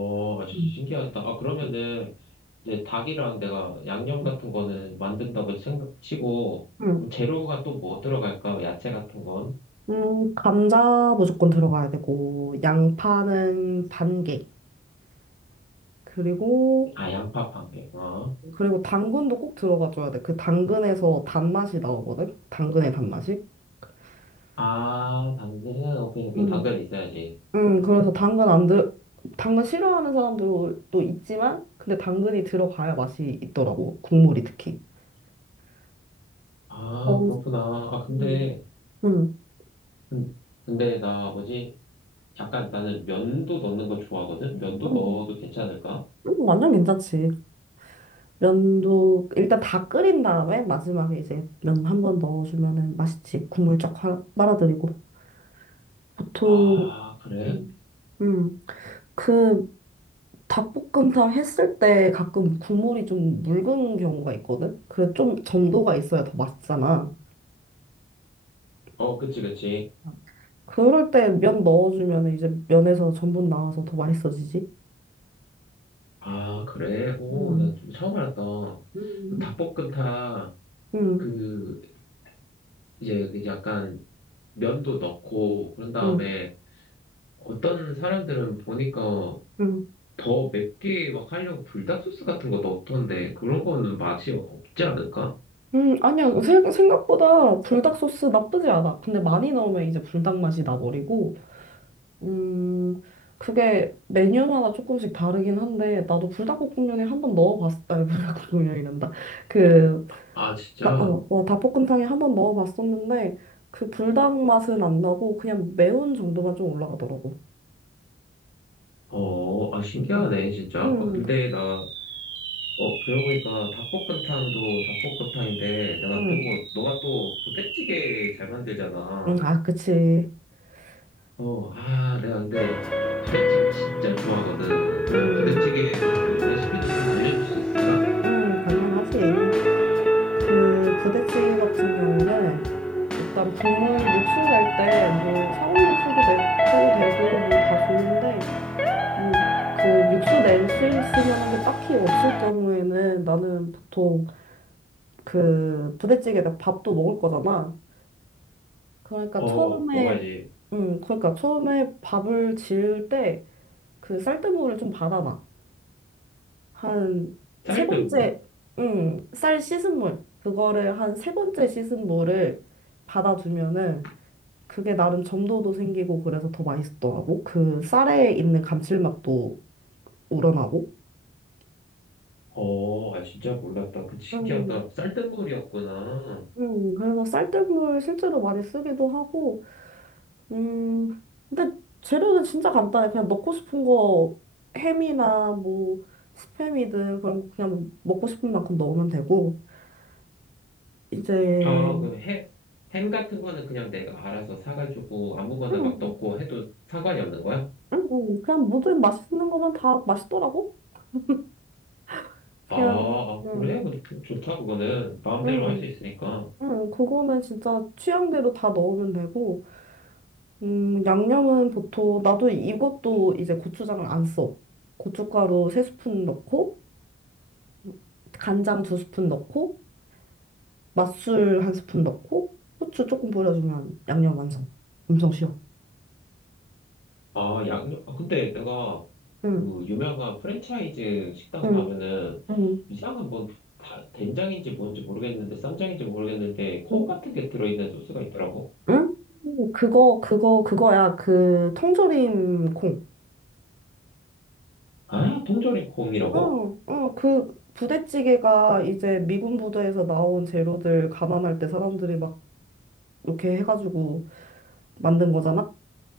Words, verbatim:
어, 아주 신기하다. 아, 그러면은 이제 닭이랑 내가 양념 같은 거는 만든다고 생각치고 음, 그럼 재료가 또 뭐 들어갈까? 야채 같은 건? 음, 감자 무조건 들어가야 되고, 양파는 반 개. 그리고, 아, 양파 반 개. 어. 그리고 당근도 꼭 들어가줘야 돼. 그 당근에서 단맛이 나오거든? 당근의 단맛이. 아, 당근, 오케이, 오케이. 음, 당근 있어야지. 음, 그래서 당근 안 들, 당근 싫어하는 사람들도 있지만, 근데 당근이 들어가야 맛이 있더라고. 국물이 특히. 아, 어, 그렇구나. 아, 음, 근데, 음, 근- 근데 나 뭐지? 약간 나는 면도 넣는 거 좋아하거든? 면도 음, 넣어도 괜찮을까? 음, 완전 괜찮지. 면도 일단 다 끓인 다음에 마지막에 이제 면 한 번 넣어주면은 맛있지. 국물 쫙 화- 빨아들이고. 보통, 아, 그래? 음, 음, 그 닭볶음탕 했을 때 가끔 국물이 좀 묽은 경우가 있거든? 그래 좀 점도가 있어야 더 맛있잖아. 어, 그치, 그치. 그럴 때 면 넣어주면 이제 면에서 전분 나와서 더 맛있어지지. 아, 그래? 오, 나 음, 좀 처음 알았다. 그 음, 닭볶음탕, 음, 그, 이제 그 약간 면도 넣고, 그런 음, 다음에 어떤 사람들은 보니까 음. 더 맵게 막 하려고 불닭소스 같은 거 넣던데, 그런 거는 맛이 없지 않을까? 음, 아니야. 생- 생각보다 불닭 소스 나쁘지 않아. 근데 많이 넣으면 이제 불닭 맛이 나버리고, 음, 그게 메뉴마다 조금씩 다르긴 한데, 나도 불닭볶음면에 한 번 넣어봤, 아니, 불닭볶음면이란다. 그, 아, 나, 진짜? 어, 어, 닭볶음탕에 한 번 넣어봤었는데, 그 불닭 맛은 안 나고, 그냥 매운 정도만 좀 올라가더라고. 어, 아, 음, 신기하네, 진짜. 어, 음, 근데 나, 어, 그러고 보니까 닭볶음탕도 닭볶음탕인데, 내가 음, 또, 너가 또 부대찌개 잘 음, 만들잖아. 아, 그치. 어, 아, 내가 근데 부대찌개 진짜 좋아하거든. 그 음, 부대찌개 그 레시피 좀 알려줄 수 있을까? 음, 당연하지. 그 부대찌개 같은 경우는 일단 국물 육수 낼 때 뭐 사골 육수도 내도 되고 뭐 다 좋은데 음, 그 육수 낼 수 있으면 게 딱히 없을 경우에는 나는 보통 그 부대찌개에다 밥도 먹을 거잖아. 그러니까 어, 처음에 먹어야지. 음 그러니까 처음에 밥을 지을 때 그 쌀뜨물을 좀 받아놔. 한 세 쌀뜨물? 번째 음 쌀 씻은 물 그거를 한 세 번째 씻은 물을 받아두면은 그게 나름 점도도 생기고 그래서 더 맛있더라고. 그 쌀에 있는 감칠맛도 우러나고. 어, 아, 진짜 몰랐다. 그 음, 신기하다. 쌀뜨물이었구나. 음, 그래서 쌀뜨물 실제로 많이 쓰기도 하고, 음, 근데 재료는 진짜 간단해. 그냥 넣고 싶은 거 햄이나 뭐 스팸이든 그럼 그냥 먹고 싶은 만큼 넣으면 되고, 이제, 아, 그 햄, 햄 같은 거는 그냥 내가 알아서 사가지고 아무거나 막 음, 넣고 해도 상관이 없는 거야? 음, 음, 그냥 모든 맛있는 거면 다 맛있더라고. 아, 그냥, 아, 그래? 음, 근데 좋- 좋다, 그거는. 마음대로 할 수 음. 있으니까. 음, 그거는 진짜 취향대로 다 넣으면 되고, 음, 양념은 보통, 나도 이것도 이제 고추장을 안 써. 고춧가루 세 스푼 넣고, 간장 두 스푼 넣고, 맛술 한 스푼 넣고, 후추 조금 뿌려주면 양념 완성. 엄청 쉬워. 아, 양념, 아, 근데 내가 응, 그 유명한 프랜차이즈 식당 응, 가면은 응. 이상한 뭐 다- 된장인지 뭔지 모르겠는데 쌈장인지 모르겠는데 콩 응. 같은 게 들어있는 소스가 있더라고. 응? 그거, 그거, 그거야. 그 통조림 콩. 아, 통조림 콩이라고? 응, 응, 그 부대찌개가 이제 미군 부대에서 나온 재료들 가난할 때 사람들이 막 이렇게 해가지고 만든 거잖아?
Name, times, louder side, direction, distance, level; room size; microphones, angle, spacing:
voice 1, 0.0-2.1 2.6-6.6 7.1-9.5 17.0-18.3 24.6-27.4 36.7-37.2 37.5-38.6 40.1-40.3 40.7-41.7 42.4-46.0 56.4-57.6 69.0-69.8 76.2-80.5 81.2-81.8 83.0-84.0 84.6-86.5 87.4-89.4 90.2-95.3 110.3-111.1 119.1-121.9 122.8-129.4 131.4-138.0 159.4-160.4 167.6-168.3 182.5-186.5 201.6-202.4 202.9-206.6 206.9-207.6 212.7-216.5 237.3-239.0 239.6-242.4 242.9-243.5 243.8-248.6 255.1-256.5, left 2 dB, 80° left, 2.7 m, -28 dB
voice 2, 9.9-14.4 16.2-16.9 18.4-23.4 26.3-26.7 27.5-28.9 29.4-31.6 31.9-34.7 37.1-37.3 38.1-38.4 39.0-39.3 44.8-45.2 46.2-47.3 48.4-54.9 56.3-56.8 57.4-57.7 58.2-59.6 60.5-67.1 70.0-70.1 70.7-74.6 77.3-77.7 78.9-79.5 80.9-81.2 86.0-86.2 89.6-89.8 95.7-101.7 102.2-103.0 103.4-110.2 111.0-113.3 113.7-117.3 120.1-120.2 120.8-121.2 126.1-126.4 129.3-130.3 135.1-135.6 138.2-139.5 140.4-142.6 143.2-146.4 146.7-148.4 149.2-149.4 149.8-154.2 155.3-157.7 159.1-160.2 160.7-163.4 164.1-165.3 166.8-167.3 167.8-168.3 168.8-170.2 170.4-172.6 173.1-174.0 174.7-179.5 180.3-180.8 184.3-184.7 186.6-189.9 190.5-191.1 191.5-191.7 192.0-194.3 194.7-196.0 196.6-199.5 201.1-202.1 205.7-206.1 207.9-210.6 211.1-211.4 212.1-212.3 212.8-213.1 213.4-213.7 215.4-215.8 216.6-219.8 220.6-224.5 225.1-226.7 228.4-229.7 231.0-232.4 232.9-234.6 235.1-235.5 239.4-239.7 241.6-241.9 242.5-242.8 246.9-247.0 248.9-249.1 249.4-253.0 256.3-257.5 257.8-262.3 263.2-264.5 265.0-265.6, right 2 dB, 45° right, 1.1 m, -22 dB
sound 1, 121.5-128.4, right 7 dB, 70° right, 1.5 m, -33 dB
sound 2, 132.5-152.5, equal, 5° left, 0.5 m, -23 dB
11.0 x 5.3 x 3.1 m
head